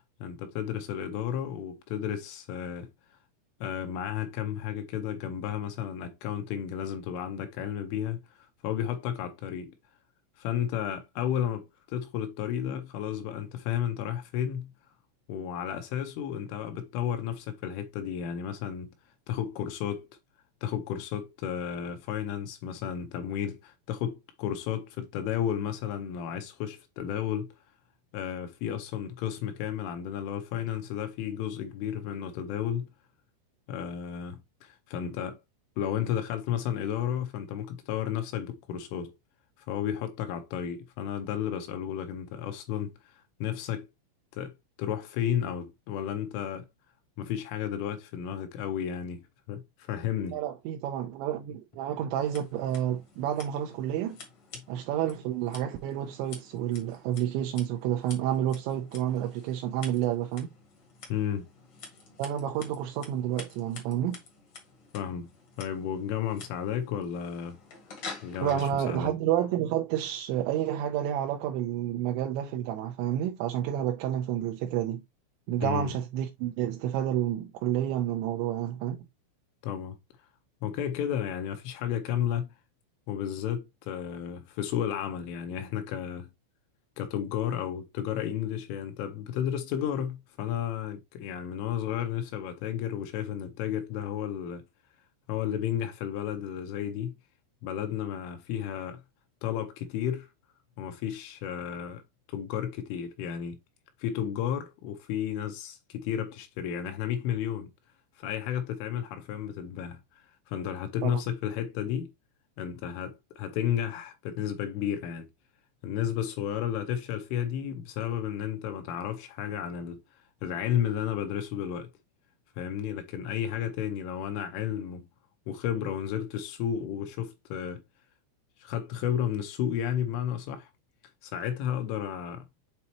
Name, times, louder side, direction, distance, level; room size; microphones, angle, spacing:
voice 1, 0.2-2.9 3.6-9.8 10.4-14.7 15.3-18.9 19.3-20.1 20.6-27.5 28.1-32.9 33.7-35.4 35.8-39.2 39.6-43.9 44.3-46.7 47.2-50.4 54.5-54.6 61.1-61.5 64.9-65.3 65.6-67.6 68.2-69.1 75.6-75.9 79.6-80.0 80.6-82.5 83.1-86.3 87.0-94.6 95.3-97.1 97.6-99.0 99.4-100.3 100.8-102.0 102.3-103.6 104.0-107.7 108.2-112.1 112.6-115.3 115.8-121.9 122.6-125.1 125.5-127.8 128.6-130.7 131.2-132.5, left 9 dB, 80° left, 3.1 m, -32 dB
voice 2, 50.3-54.2 54.7-60.5 62.2-64.2 68.4-75.0 75.5-79.0 111.0-111.2, right 11 dB, 85° right, 2.6 m, -30 dB
Scissors, 52.1-68.7, left 4 dB, 60° left, 1.4 m, -49 dB
8.2 x 4.1 x 3.0 m
omnidirectional pair, 5.9 m